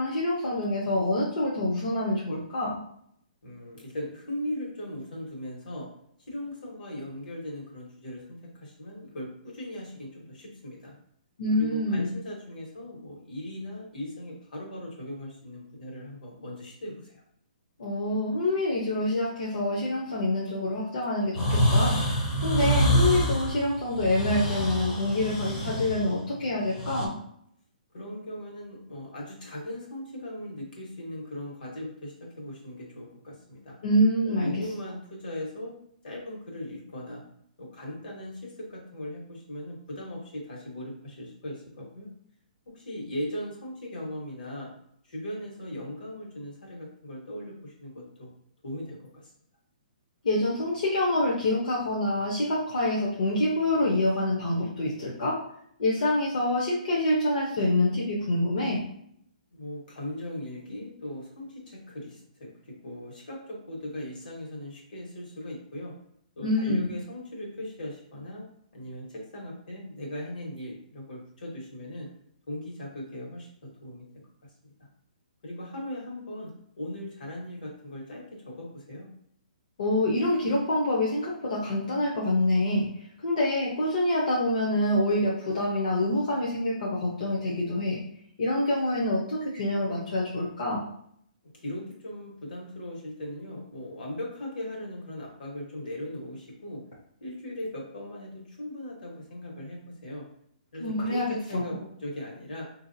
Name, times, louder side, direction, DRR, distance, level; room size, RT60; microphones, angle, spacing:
voice 1, 0.0-2.8 11.4-12.1 17.8-22.0 22.4-27.1 33.8-34.5 50.2-55.4 55.8-58.8 66.4-66.9 79.8-82.9 83.2-88.0 88.4-90.8 100.8-101.3 101.5-101.6, left 1 dB, 50° left, -5 dB, 0.7 m, -26 dB
voice 2, 3.4-5.9 6.2-11.0 11.6-17.2 27.9-33.8 34.2-35.7 36.0-37.2 37.6-42.1 42.7-44.7 45.0-48.3 48.6-49.3 59.5-65.9 66.4-68.4 68.7-72.1 72.5-74.0 74.6-74.9 75.4-79.1 91.5-96.8 97.2-100.3 100.7-102.6, left 1 dB, 75° left, -2 dB, 1.4 m, -38 dB
sound 1, 21.3-27.1, equal, 20° left, 0.6 m, -26 dB
3.7 x 2.7 x 2.6 m, 0.69 s
hypercardioid pair, 170°, 5 cm